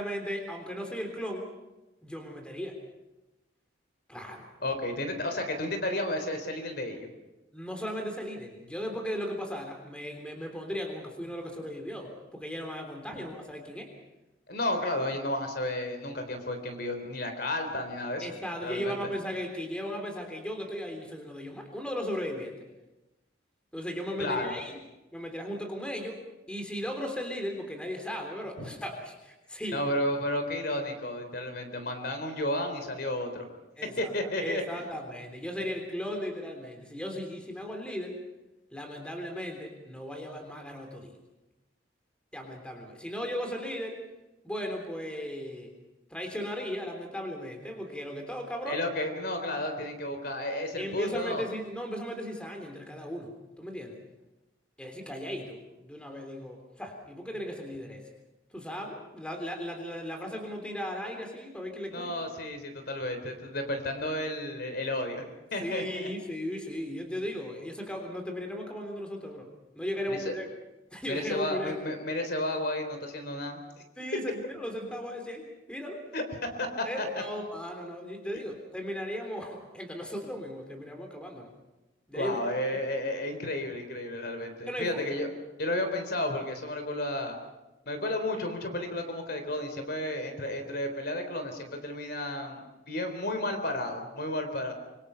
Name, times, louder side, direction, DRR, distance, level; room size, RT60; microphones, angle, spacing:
voice 1, 0.0-1.5 2.0-2.8 4.1-4.5 7.5-13.9 18.2-22.7 23.7-24.8 25.1-26.2 26.5-29.8 33.8-34.1 34.4-38.2 38.7-41.2 42.3-44.0 44.4-45.7 46.1-48.8 50.8-54.0 54.8-58.0 58.5-62.1 65.6-69.5 69.8-70.5 70.9-71.7 74.0-76.0 76.8-81.5 82.1-82.4 84.7-85.0, equal, 5° left, 3 dB, 3.4 m, -36 dB
voice 2, 4.6-7.1 14.5-18.3 18.6-19.0 24.2-24.5 28.6-28.7 29.7-33.5 34.0-34.8 48.7-51.4 61.9-66.1 70.1-70.3 71.1-73.6 76.1-76.3 76.6-77.2 82.1-85.3 85.6-87.4 87.9-94.7, left 1 dB, 55° left, 7 dB, 3.7 m, -32 dB
26.0 x 24.5 x 5.7 m, 1.0 s
head